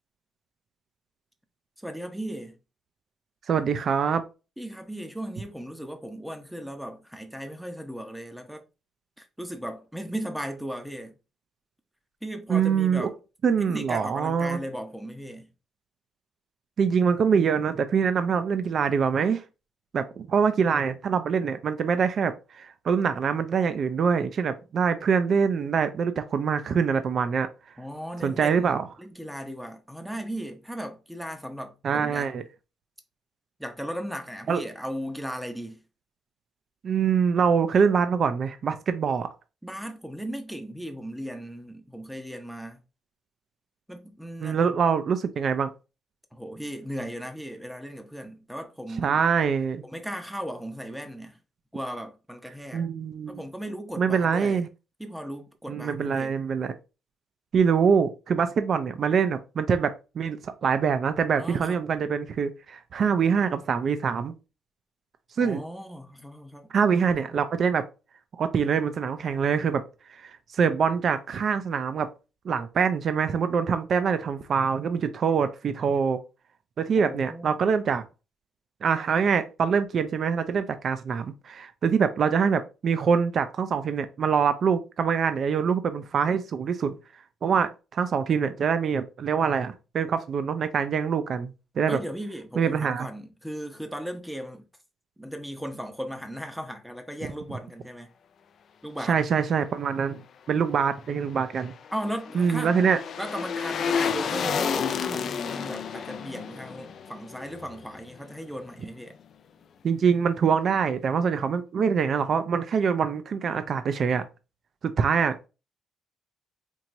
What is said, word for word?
สวัสดีครับพี่สวัสดีครับพี่ครับพี่ช่วงนี้ผมรู้สึกว่าผมอ้วนขึ้นแล้วแบบหายใจไม่ค่อยสะดวกเลยแล้วก็รู้สึกแบบไม่ไม่สบายตัวพี่พี่พอือจะมีแบบมอ้วนขึ้นเทคนิคเหรอการออกกำลังกายอะไรบอกผมไหมพี่จริงๆมันก็มีเยอะนะแต่พี่แนะนำให้เราเล่นกีฬาดีกว่าไหมแบบเพราะว่ากีฬาเนี่ยถ้าเราไปเล่นเนี่ยมันจะไม่ได้แค่แบบลดน้ำหนักนะมันได้อย่างอื่นด้วยอย่างเช่นแบบได้เพื่อนเล่นได้ได้รู้จักคนมากขึ้นอะไรประมาณเนี้ยอ๋อสเน้นเป็นนใจหรือเปล่าเล่นกีฬาดีกว่าอ๋อได้พี่ถ้าแบบกีฬาสำหรับใชผมเนี่ย่อยากจะลดน้ำหนักอ่ะแล้วพี่เอากีฬาอะไรดีอืมเราเคยเล่นบาสมาก่อนไหมบาสเกตบอลอะบาสผมเล่นไม่เก่งพี่ผมเรียนผมเคยเรียนมามันมันอืมแล้วเรารู้สึกยังไงบ้างโอ้โหพี่เหนื่อยอยู่นะพี่เวลาเล่นกับเพื่อนแต่ว่าผมใช่ผมไม่กล้าเข้าอ่ะผมใส่แว่นเนี่ยกลัวแบบมันกระแทอืกแล้วผมมก็ไม่รู้กฎไม่เป็นไร บาสด้วยพี่พอรู้กฎบาสไหมพี่ อืมไม่เป็นไรไม่เป็นไรพี่รู้คือบาสเกตบอลเนี่ยมาเล่นแบบมันจะแบบมีหลายแบบนะแต่แบบที่เขาอ๋อครับนิยมกันจะเป็นคือห้าวีห้ากับสามวีสามอ๋อซึ่งครับครับห้าวีห้าเนี่ยเราก็จะเล่นแบบปกติเลยบนสนามแข่งเลยคือแบบเสิร์ฟบอลจากข้างสนามกับหลังแป้นใช่ไหมสมมติโดนทำแต้มได้หรือทำฟาวล์ก็มีจุดโทษฟรีโทโดยที่แบบเนี่ยเราก็เริ่มจากอ่ะเอาง่ายๆตอนเริ่มเกมใช่ไหมเราจะเริ่มจากกลางสนาม โดยที่แบบเราจะให้แบบมีคนจากทั้งสองทีมเนี่ยมารอรับลูกกรรมการเนี่ยจะโยนลูกขึ้นไปบนฟ้าให้สูงที่สุดเพราะว่าทั้งสองทีมเนี่ยจะได้มีแบบเรียกว่าอะไรอ่ะเป็นความสมดุลเนาะในการแย่งลูกกันจะได้แบบเอ้ยเดี๋ยวพี่พี่ผมผมไม่มีปัญหาถามก่อนคือคือตอนเริ่มเกมมันจะมีคนสองคนมาหันหน้าเข้าหากันแล้วก็แย่งลูกบอลกันใช่ไหมลูกบาสใช่ใช่ใช่ประมาณนั้นเป็นลูกบาสเป็นลูกบาสกันเอ้าแล้วอืมถ้าแล้วทีเนี้ยแล้วกรรมการเวลาโยนให้ลูกลูกที่มันแบบอาจจะเบี่ยงทางฝั่งซ้ายหรือฝั่งขวาอย่างเงี้ยเขาจะให้โยนใหม่ไหมพี่จริงๆมันทวงได้แต่ว่าส่วนใหญ่เขาไม่ไม่เป็นอย่างนั้นหรอกเขามันแค่โยนบอลขึ้นกลางอากาศเฉยๆอ่ะสุดท้ายอ่ะ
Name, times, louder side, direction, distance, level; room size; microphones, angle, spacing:
voice 1, 1.8-2.6 4.6-8.6 9.2-11.2 12.2-13.2 13.6-15.5 27.8-32.3 33.6-35.8 39.6-42.8 43.9-44.7 46.3-49.2 49.8-51.4 51.7-52.9 53.3-54.6 55.0-56.3 61.4-61.8 65.4-66.7 76.9-77.6 91.9-94.6 95.2-98.1 98.8-99.2 101.9-102.8 103.2-109.2, equal, ahead, 0.6 m, -36 dB
voice 2, 3.5-4.2 12.5-13.1 13.4-14.6 16.8-19.4 19.9-27.5 28.2-28.9 31.8-32.4 34.5-34.6 36.8-39.3 44.4-45.7 49.0-49.8 52.7-53.4 54.0-54.7 55.7-56.7 57.5-64.3 65.4-65.6 66.7-67.8 68.4-69.8 70.2-72.1 72.4-76.2 76.8-78.0 78.8-87.0 87.4-92.0 92.6-93.1 99.1-100.2 100.5-101.7 102.3-103.0 109.8-114.2 114.8-115.5, right 6 dB, 50° right, 0.4 m, -24 dB
sound 1, 101.1-108.3 108.6-108.7, left 7 dB, 55° left, 0.4 m, -31 dB
4.5 x 2.8 x 2.6 m
cardioid pair, 130°, 0 cm